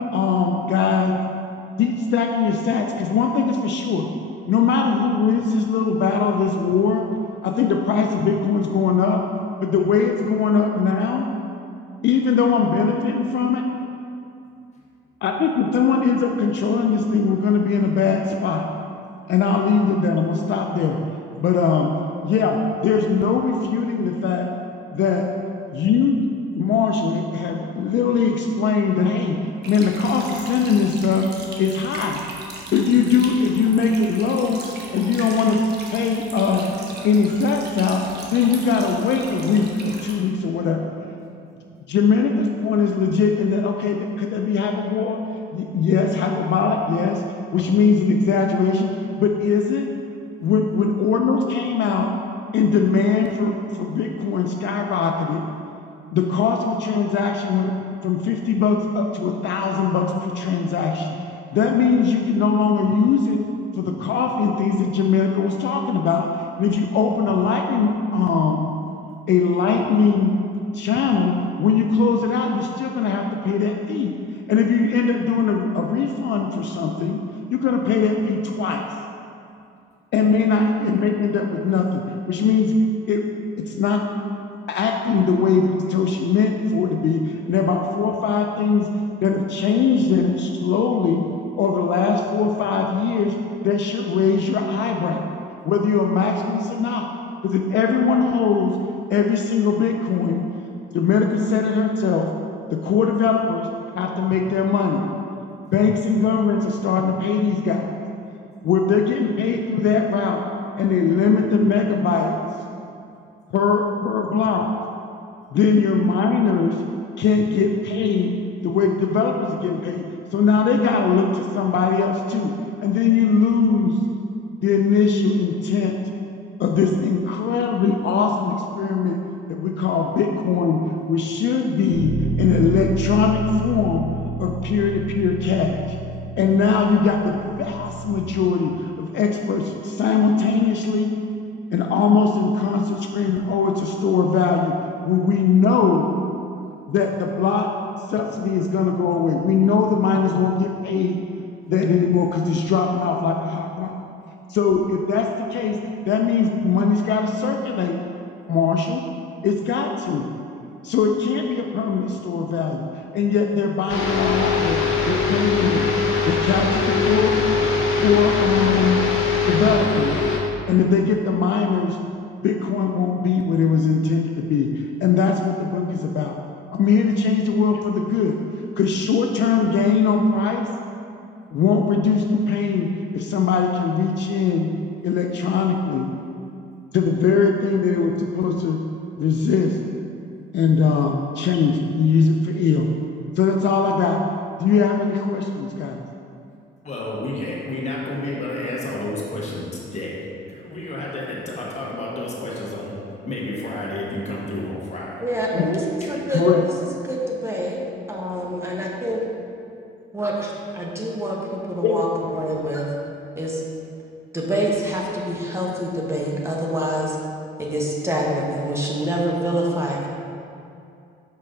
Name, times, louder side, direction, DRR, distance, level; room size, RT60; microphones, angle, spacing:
voice 1, 0.1-1.2 1.8-4.1 4.5-7.1 7.4-9.2 9.6-11.3 12.0-13.6 15.2-18.7 19.3-21.0 21.4-21.9 22.2-24.5 24.9-25.3 25.7-26.1 26.5-29.4 29.6-31.3 31.6-32.2 32.7-34.6 34.9-35.6 35.9-36.7 37.0-40.8 41.9-45.2 45.5-47.3 47.5-49.8 50.4-52.1 52.5-55.4 56.1-57.8 58.0-61.1 61.5-63.4 63.7-66.3 66.6-68.7 69.3-70.4 70.7-74.1 74.5-77.2 77.5-78.8 80.1-82.7 83.1-83.2 83.6-84.0 84.7-88.9 89.2-91.2 91.6-93.3 93.6-95.2 95.6-97.1 97.4-98.8 99.1-100.4 100.9-102.3 102.7-103.7 103.9-105.1 105.7-107.9 108.6-110.4 110.8-112.4 113.5-114.7 115.5-116.8 117.2-118.3 118.6-120.1 120.3-122.5 122.8-124.0 124.6-126.0 126.6-129.2 129.5-130.8 131.1-134.1 134.4-136.0 136.4-141.2 141.7-144.7 145.0-146.1 146.9-147.7 148.1-151.2 151.7-154.0 154.5-155.8 156.1-158.0 158.5-159.0 159.4-160.2 160.8-162.9 163.1-164.8 165.1-165.9 166.3-167.3 168.0-169.0 169.5-170.2 170.7-172.0 172.4-174.7 175.0-176.4 176.7-178.4 178.8-180.7 181.5-184.7 185.0-186.1 186.9-188.8 189.2-189.8 190.5-192.9 193.4-194.2 194.6-196.0 205.5-205.6 206.3-206.6 211.8-212.0, left 5 dB, 65° left, 3 dB, 0.4 m, -20 dB
sound 1, 29.6-40.2, right 2 dB, 55° right, 1.0 m, -38 dB
Bass guitar, 131.9-138.2, right 2 dB, 10° left, 1.5 m, -29 dB
sound 2, 163.9-170.4, left 5 dB, 80° left, 1.0 m, -21 dB
voice 2, 196.8-205.3 206.1-206.2, left 2 dB, 35° left, -4 dB, 1.4 m, -30 dB
voice 3, 205.2-207.8 208.1-209.2 210.1-212.9 213.4-213.6 214.3-217.2 217.6-220.1, equal, 15° right, -3 dB, 1.0 m, -26 dB
5.6 x 5.3 x 3.9 m, 2.5 s
cardioid pair, 90°, 20 cm